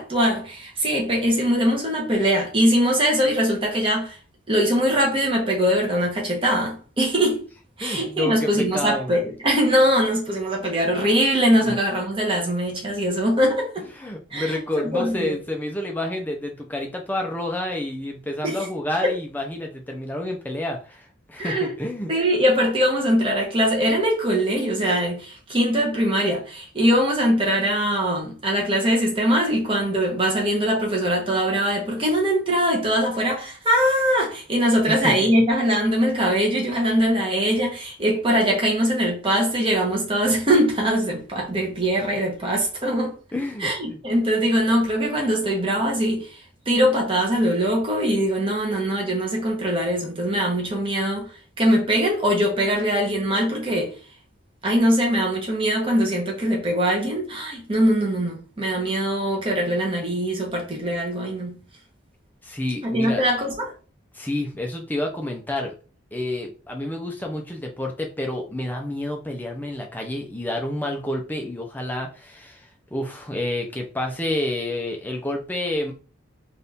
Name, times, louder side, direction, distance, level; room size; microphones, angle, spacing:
voice 1, 0.0-4.2 4.5-7.4 7.8-13.8 14.3-15.4 18.4-18.6 21.4-21.7 22.1-43.1 43.6-46.4 46.7-51.3 51.6-53.9 54.6-61.6 62.8-63.7, equal, 25° right, 1.2 m, -22 dB
voice 2, 7.8-9.1 11.6-11.8 13.1-13.3 13.8-22.1 34.9-35.1 43.3-44.0 62.4-63.2 64.1-65.7 66.1-75.9, left 1 dB, 10° left, 0.7 m, -29 dB
4.2 x 2.7 x 3.5 m
head